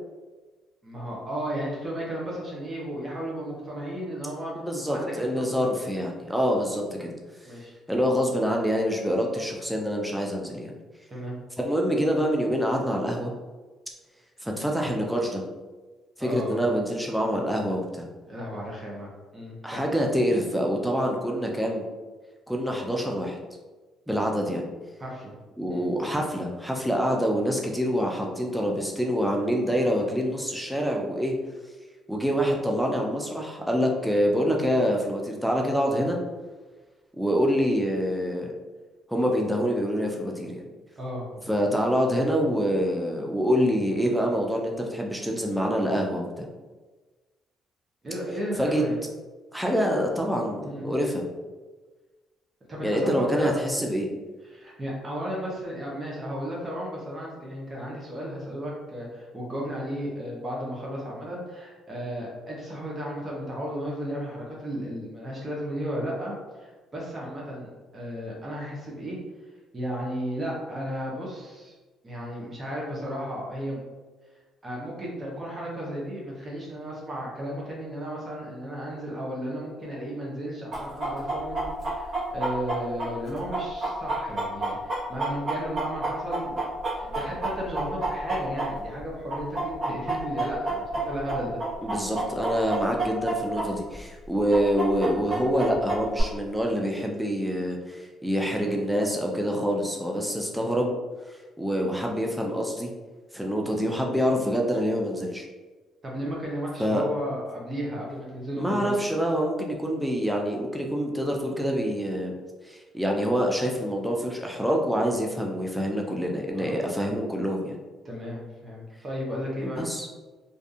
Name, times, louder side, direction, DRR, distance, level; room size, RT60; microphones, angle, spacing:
voice 1, 0.8-4.5 4.9-5.9 7.4-7.7 11.1-11.3 16.2-16.6 18.3-19.9 25.0-25.3 25.7-25.9 41.0-41.4 48.0-49.0 50.6-50.9 52.7-53.6 54.4-69.2 69.7-71.7 72.0-73.8 74.6-86.6 87.0-91.6 100.5-100.7 106.0-109.0 116.5-116.7 118.0-119.8, equal, 30° right, -4 dB, 0.7 m, -34 dB
voice 2, 4.6-7.1 7.9-10.7 11.6-13.3 14.4-15.4 16.2-18.1 19.6-21.8 22.5-23.4 24.1-24.7 25.6-31.3 32.1-36.2 37.2-38.5 39.1-40.6 41.5-46.5 48.6-48.8 49.5-51.2 52.8-54.1 91.8-101.0 101.3-102.9 103.3-105.5 106.8-107.0 108.6-112.3 112.6-117.8 119.6-120.1, equal, ahead, 0 dB, 0.4 m, -26 dB
Chicken rooster, 80.7-89.0 89.3-93.7 93.9-94.0 94.5-96.2, right 2 dB, 50° right, 1.1 m, -29 dB
2.6 x 2.4 x 2.4 m, 1.3 s
cardioid pair, 80°, 0 cm